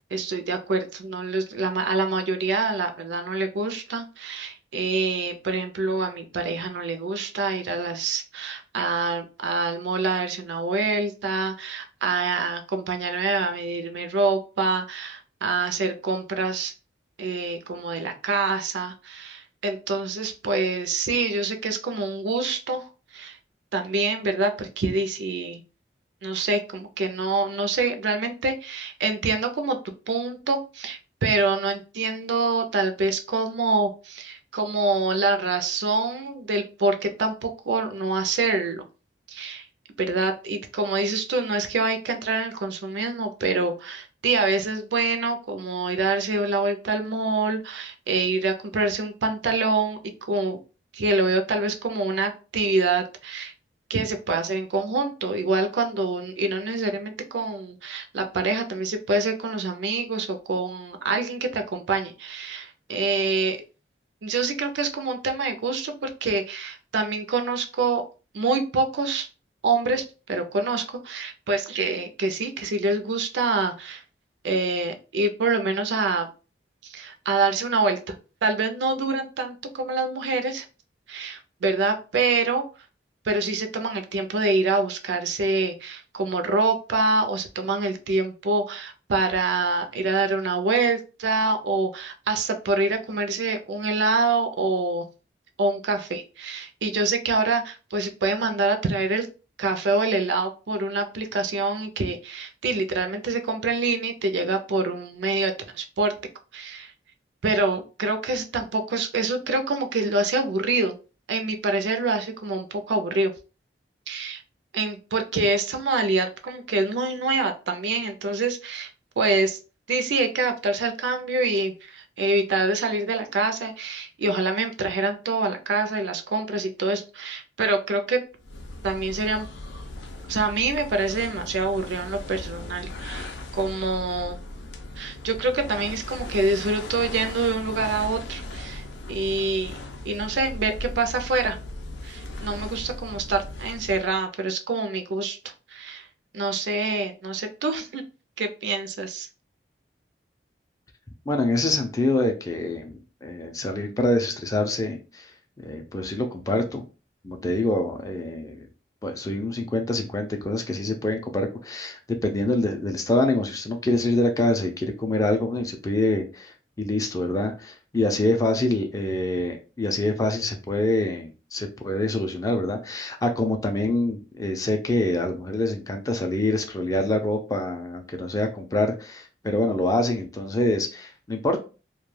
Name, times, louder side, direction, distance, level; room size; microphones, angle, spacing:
voice 1, 0.1-16.7 17.2-22.8 23.1-23.4 23.7-25.6 26.2-38.8 39.3-39.7 40.0-50.0 50.3-50.6 50.9-53.5 53.9-63.6 64.2-68.0 68.3-69.3 69.6-74.0 74.4-76.3 76.8-78.2 78.4-80.6 81.1-82.6 83.2-95.1 95.6-99.3 99.6-106.1 106.5-106.9 107.4-111.0 111.3-113.3 114.1-114.4 114.7-118.9 119.2-119.6 119.9-128.2 128.8-129.5 130.3-134.4 135.0-138.8 139.1-139.8 140.0-141.6 142.0-146.1 146.3-148.0 148.4-149.3, right 3 dB, 85° right, 0.4 m, -26 dB
sound 1, 128.4-144.2, left 2 dB, 85° left, 0.5 m, -38 dB
voice 2, 151.3-155.3 155.6-156.8 157.2-158.6 159.0-181.6, left 1 dB, 20° left, 0.3 m, -25 dB
2.2 x 2.2 x 3.1 m
head